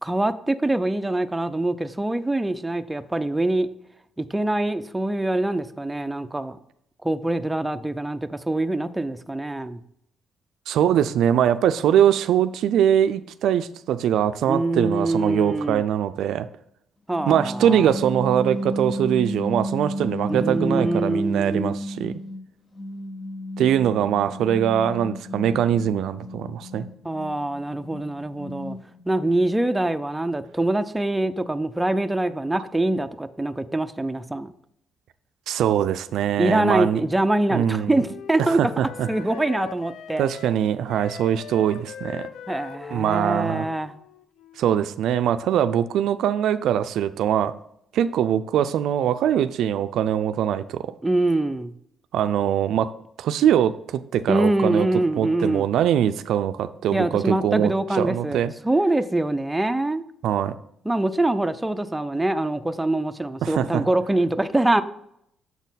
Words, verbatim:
変わってくればいいんじゃないかなと思うけど、そういうふうにしないとやっぱり上に行けない、そういうあれなんですかね。なんか、コーポレートラダーっていうかなんていうかそういうふうになってるんですかね。そうですね。まあやっぱりそれを承知で行きたい人たちが集うーまってるのがその業界なので、まあ一人がその働き方をする以上、まあその人に負うーけたくないからみんなやりますん。し、っていうのがまあそれが何ですか、メカニズムなんだと思いますね。ああ、なるほど、なるほど。なんかにじゅう代はなんだ、友達とかもうプライベートライフはなくていいんだとかってなんか言ってましたよ、皆さん。そうですいね。らないってまあに、邪魔になうると言っん。て、なんかすごいなと思って。確かに、はい、そういう人多いですね。へまあ、え。そうですね。まあ、ただ僕の考えからすると、まあ、結構僕はその若いうちにお金を持たないと、うん。あの、まあ、年を取ってうんうからお金をとん持ってもうんうん。何に使うのかっていや、僕は私結構全く同思っちゃ感です。うので、そうですよね。はまあもちろんほら、翔太さんはね、あのお子さんももちろんすごく多分ご、ろくにんとかいたら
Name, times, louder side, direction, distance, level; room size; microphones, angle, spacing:
voice 1, 0.0-3.7 4.2-6.6 7.0-9.8 14.5-15.8 17.1-17.9 20.3-21.8 27.0-28.8 29.1-34.5 36.4-38.7 39.1-40.3 42.5-43.9 51.0-51.7 54.3-55.6 56.9-60.1 60.9-64.8, right 2 dB, 10° right, 0.4 m, -24 dB
voice 2, 10.7-16.5 17.3-22.2 23.6-26.9 35.5-37.0 37.5-37.9 38.4-39.1 40.2-42.3 42.9-43.7 44.6-47.5 47.9-50.9 52.1-52.9 53.2-54.9 55.2-58.5 60.2-60.6 63.4-63.8, right 10 dB, 80° right, 0.3 m, -22 dB
sound 1, 17.1-22.4 22.8-29.0, equal, 30° left, 0.7 m, -32 dB
Wind instrument woodwind instrument, 36.9-44.9, left 7 dB, 70° left, 0.4 m, -41 dB
7.0 x 4.1 x 4.0 m
cardioid pair, 90°, 0 cm